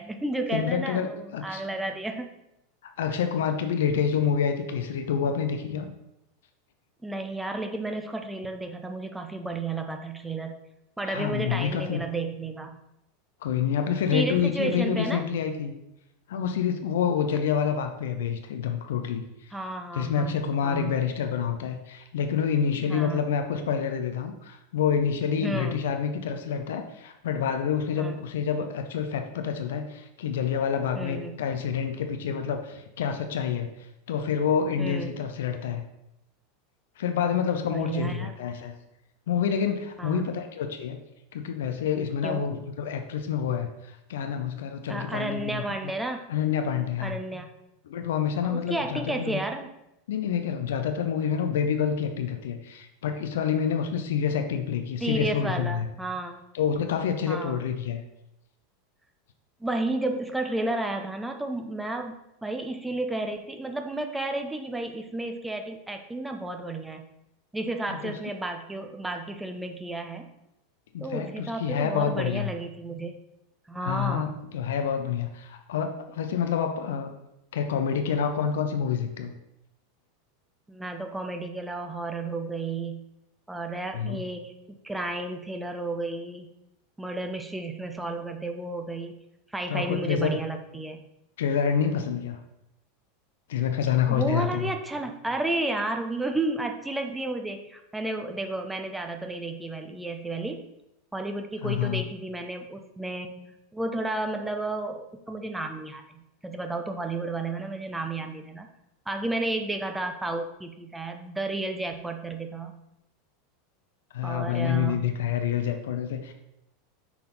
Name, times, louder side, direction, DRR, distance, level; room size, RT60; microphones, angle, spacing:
voice 1, 0.0-2.3 7.0-10.6 11.0-12.8 14.1-15.2 19.5-21.0 22.9-23.2 25.4-25.8 28.0-28.2 30.9-31.4 34.8-35.1 37.1-37.3 37.7-38.3 40.0-40.2 42.2-42.5 44.9-46.2 47.0-47.5 48.4-49.7 55.0-56.4 57.3-57.6 59.6-67.1 67.5-70.3 71.0-73.2 73.7-74.4 80.7-83.0 83.5-86.5 87.0-89.2 89.5-91.1 93.9-100.6 101.1-108.7 109.1-112.8 114.2-115.1, right 2 dB, 5° right, 5 dB, 0.6 m, -32 dB
voice 2, 0.5-1.6 3.0-5.9 11.1-12.0 13.4-15.7 16.3-19.2 19.9-33.7 34.1-35.8 37.0-38.7 39.3-41.0 41.3-43.7 44.1-45.6 46.3-47.2 47.9-49.4 50.1-55.9 56.5-58.0 67.9-68.1 70.9-72.5 73.8-77.1 77.5-79.3 83.9-84.2 89.7-90.4 91.4-92.4 93.5-94.6 101.6-102.0 114.1-116.3, left 7 dB, 65° left, 6 dB, 0.6 m, -27 dB
5.8 x 4.2 x 3.9 m, 0.86 s
figure-of-eight pair, 85°, 0 cm